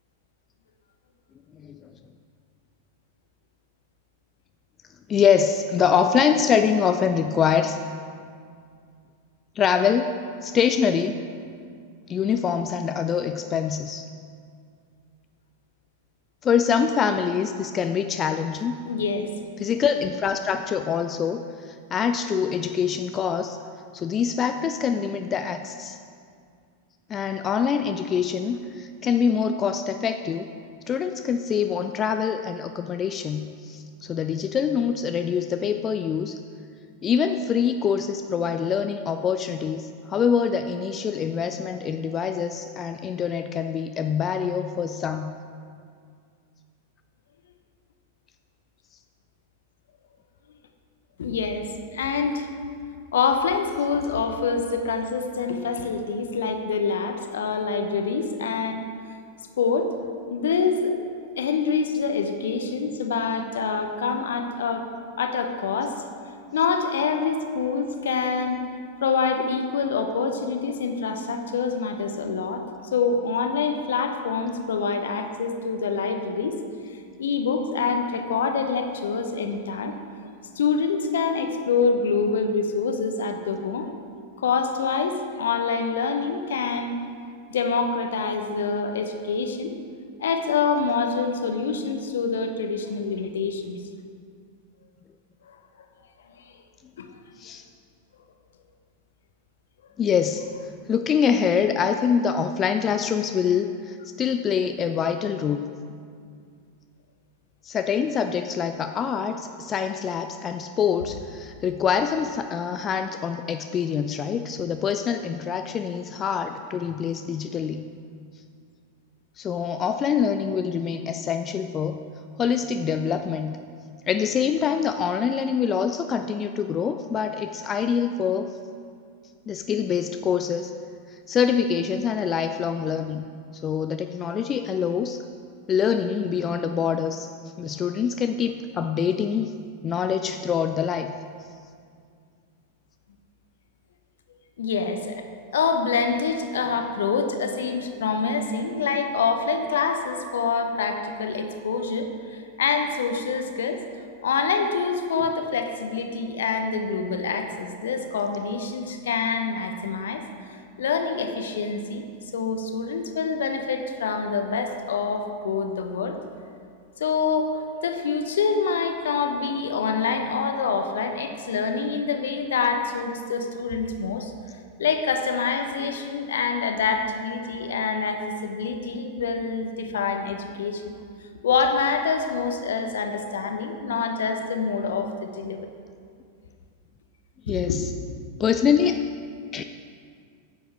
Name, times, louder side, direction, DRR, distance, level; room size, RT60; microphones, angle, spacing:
voice 1, 5.1-7.8 9.6-11.1 12.1-14.1 16.4-18.8 19.6-23.6 23.9-26.0 27.1-30.5 30.9-36.4 37.0-45.4 97.4-97.6 100.0-100.5 100.9-105.7 107.6-117.8 119.4-122.0 122.4-123.6 124.1-128.6 129.5-130.7 131.3-133.2 133.6-135.2 135.7-137.3 137.6-139.5 139.8-141.1 187.5-187.8 188.4-189.0 189.5-189.6, left 7 dB, 25° left, 8 dB, 0.3 m, -25 dB
voice 2, 18.9-19.3 51.2-51.7 51.9-52.5 53.1-58.8 59.6-59.9 60.3-60.9 61.4-64.9 65.2-66.0 66.5-68.6 69.0-72.6 72.9-76.6 77.2-80.0 80.6-83.9 84.4-87.0 87.5-89.7 90.2-93.8 95.5-95.6 96.4-96.5 97.0-97.1 144.6-145.2 145.5-153.8 154.2-160.2 160.5-162.0 162.3-166.2 167.0-174.3 174.8-180.9 181.4-185.7 187.5-187.8, left 5 dB, 65° left, 7 dB, 0.8 m, -26 dB
9.8 x 7.4 x 4.5 m, 2.2 s
figure-of-eight pair, 90°, 0 cm